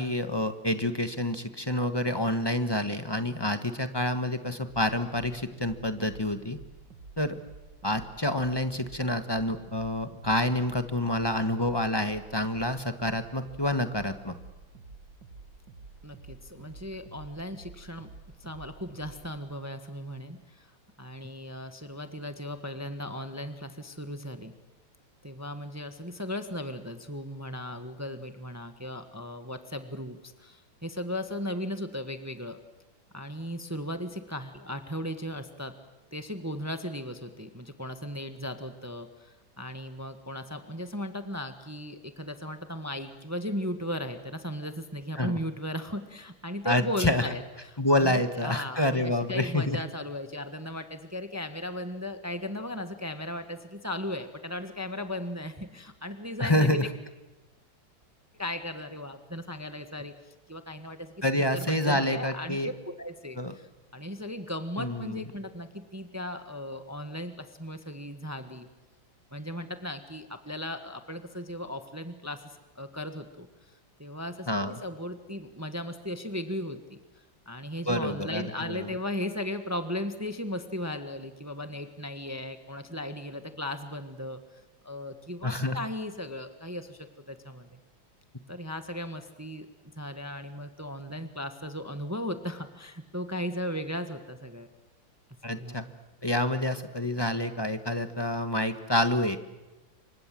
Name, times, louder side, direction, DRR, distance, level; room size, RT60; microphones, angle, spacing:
voice 1, 0.0-6.6 7.2-7.4 7.8-14.3 45.2-45.4 46.6-47.3 47.8-49.8 56.4-56.9 61.2-62.7 63.4-63.5 64.8-65.2 74.5-74.8 77.9-78.9 85.4-85.8 95.4-95.9 96.2-99.4, left 1 dB, 15° left, 9 dB, 1.2 m, -28 dB
sound 1, 4.6-19.4, right 3 dB, 70° right, 2.4 m, -50 dB
voice 2, 16.0-18.1 18.4-20.7 21.0-24.5 25.2-32.6 33.1-35.7 36.1-56.8 58.4-61.1 61.5-62.7 63.0-63.7 63.9-68.7 69.3-73.5 74.0-77.0 77.4-84.4 84.8-87.8 88.5-89.7 90.0-94.7 95.5-95.8, left 1 dB, 10° right, 8 dB, 1.3 m, -36 dB
28.5 x 25.0 x 7.6 m, 1.1 s
omnidirectional pair, 2.1 m